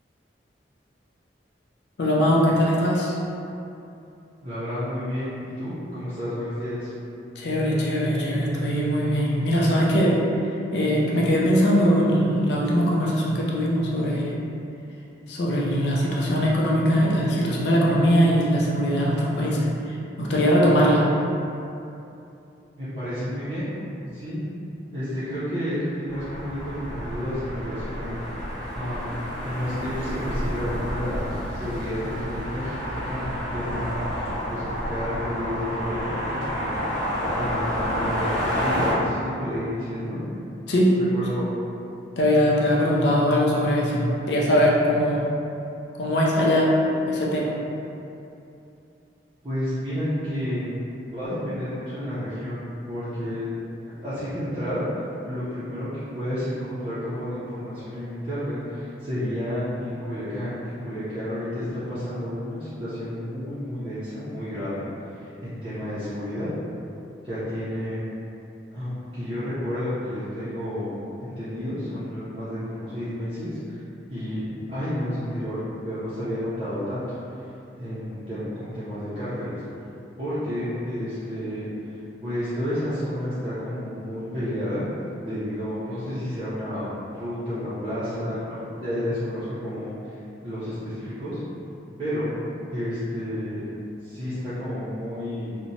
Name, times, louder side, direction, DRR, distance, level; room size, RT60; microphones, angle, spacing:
voice 1, 2.0-3.2 7.4-10.2 10.7-14.3 15.3-21.0 40.7-40.9 42.2-45.3 46.0-46.7 47.1-47.6, equal, 70° left, -4 dB, 0.5 m, -21 dB
voice 2, 4.4-6.9 22.8-23.7 24.1-24.4 24.9-28.1 28.7-29.1 29.4-36.8 37.3-40.2 41.1-41.5 49.4-50.7 51.1-53.5 53.8-54.9 55.2-60.6 60.8-64.8 65.1-66.5 67.2-68.1 68.7-70.9 71.2-73.8 74.1-77.0 77.8-79.6 80.2-84.8 85.2-86.9 87.1-90.2 90.4-91.4 92.0-92.3 92.7-93.6 94.0-95.5, equal, 30° right, -15 dB, 0.5 m, -31 dB
sound 1, 26.1-38.9, equal, ahead, 0.9 m, -29 dB
2.8 x 2.1 x 2.6 m, 2.7 s
head